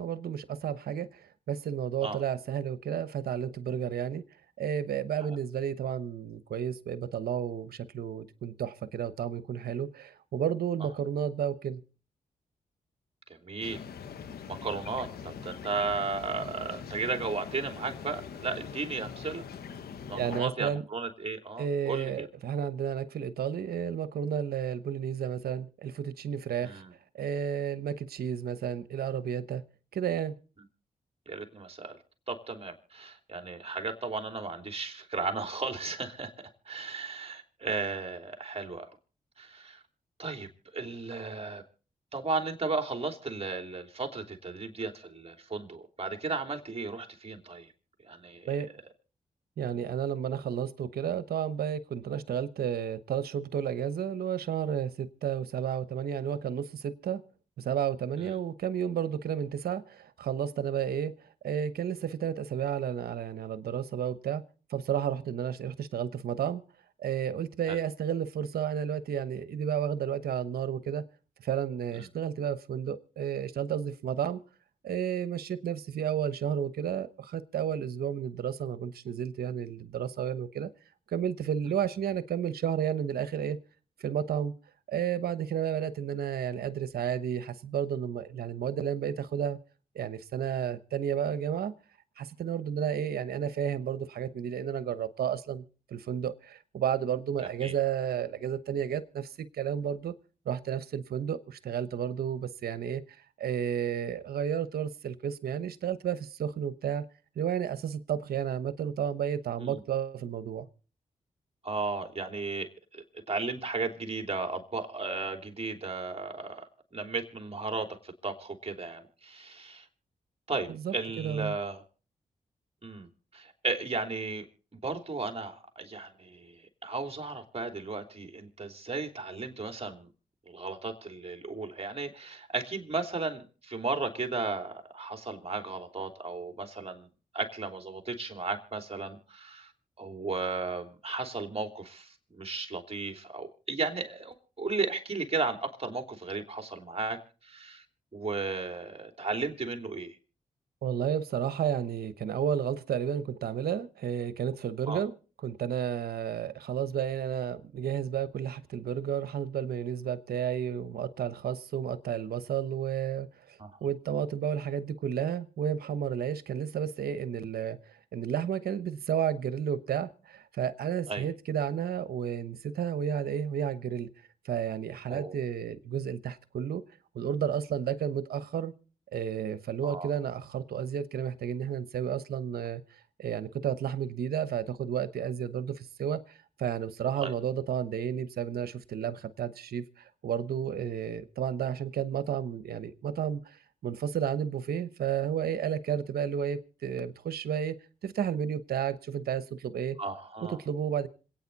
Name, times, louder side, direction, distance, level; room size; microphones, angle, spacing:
voice 1, 0.0-4.2 4.6-11.8 20.1-20.8 21.6-26.8 27.1-29.6 29.9-30.4 48.5-48.7 49.6-57.2 57.6-61.1 61.4-64.4 64.7-66.6 67.0-71.0 71.4-74.4 74.8-80.7 81.1-83.6 84.0-84.5 84.9-89.6 89.9-91.7 92.2-95.6 95.9-100.1 100.4-103.0 103.4-107.1 107.4-110.7 120.7-121.6 150.8-155.1 155.4-174.1 174.4-176.8 177.1-178.7 179.1-182.8 183.2-186.2 186.6-197.7 198.0-200.0 200.5-201.1, right 9 dB, 80° right, 1.1 m, -32 dB
voice 2, 13.4-13.8 14.5-19.4 20.1-22.3 26.6-26.9 31.3-32.0 32.3-36.3 36.6-38.9 39.4-39.8 40.2-41.6 42.1-47.7 48.0-48.5 58.2-58.3 67.7-67.8 71.9-72.1 97.6-97.7 109.6-109.8 111.6-119.9 120.5-121.8 122.8-124.4 124.8-130.1 130.5-137.1 137.3-139.7 140.0-147.8 148.1-150.2 154.9-155.0 163.6-163.8 171.1-171.2 175.1-175.4 179.8-180.1 187.2-187.3 200.0-200.6, right 3 dB, 40° right, 3.1 m, -35 dB
sound 1, 13.6-20.4, left 7 dB, 80° left, 1.1 m, -42 dB
26.5 x 9.2 x 4.1 m
supercardioid pair, 50°, 16 cm